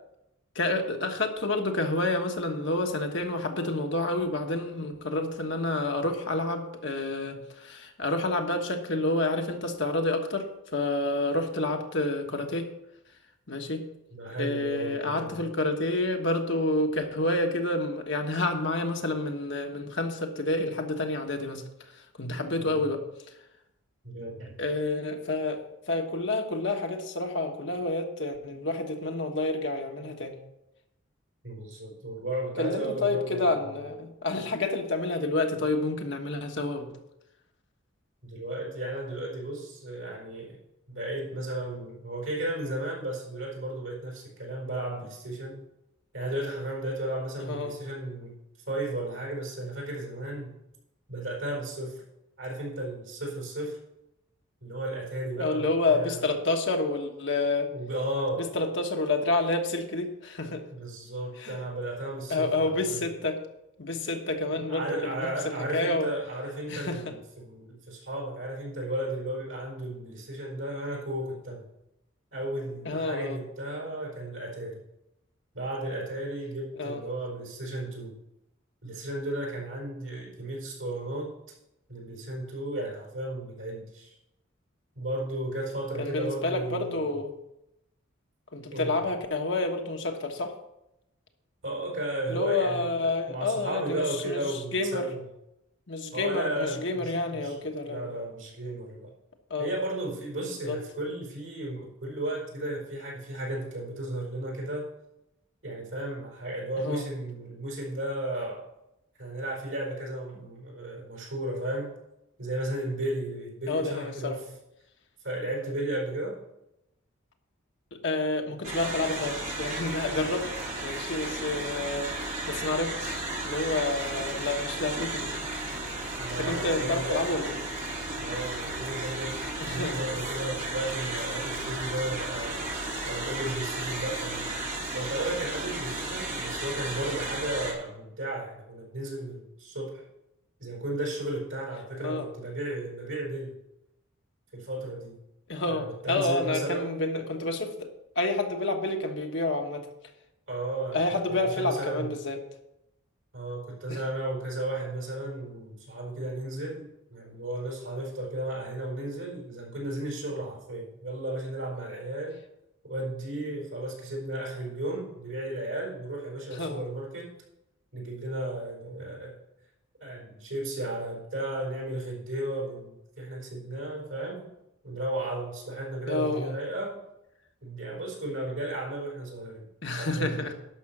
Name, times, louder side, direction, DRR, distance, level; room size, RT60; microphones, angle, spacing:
voice 1, 0.5-10.5 10.7-12.7 13.5-13.8 14.4-21.6 21.9-23.0 24.6-25.6 25.9-30.4 32.6-36.8 47.4-47.8 55.4-57.7 58.5-60.6 61.4-61.6 62.3-63.4 63.8-66.1 66.7-67.0 72.8-73.4 76.8-77.0 86.0-87.3 88.5-90.5 92.3-94.4 94.7-95.0 95.9-98.1 99.5-99.7 100.6-100.8 106.8-107.0 113.7-114.4 117.9-120.5 120.8-125.4 126.4-127.5 129.6-130.1 142.0-142.3 145.5-147.9 148.1-149.9 150.9-152.4 153.9-154.0 166.5-166.8 176.1-176.6 179.8-180.5, left 2 dB, 60° left, 4 dB, 1.3 m, -29 dB
voice 2, 14.1-15.3 22.6-22.8 24.0-24.6 31.4-33.8 38.2-40.6 40.9-45.6 46.1-48.4 48.7-50.5 51.1-52.0 52.4-53.8 54.6-56.3 57.7-58.5 60.7-63.0 64.5-71.7 72.3-74.8 75.5-78.2 78.8-81.3 81.9-84.2 84.9-87.2 88.7-89.1 91.6-92.9 93.3-95.2 96.1-99.1 99.6-104.9 105.6-108.6 109.2-111.9 112.4-114.4 115.2-116.4 126.2-127.3 128.2-129.4 129.7-132.7 133.0-134.5 134.9-140.0 140.6-143.5 144.5-145.2 145.7-147.0 150.5-151.0 151.3-152.1 153.3-162.4 162.8-167.3 167.9-169.4 170.0-174.5 174.8-177.0 177.6-179.7 180.0-180.3, right 1 dB, 70° right, -2 dB, 4.7 m, -34 dB
sound 1, 118.6-137.7, right 2 dB, 35° right, 2.6 m, -34 dB
11.5 x 6.4 x 6.0 m, 0.86 s
head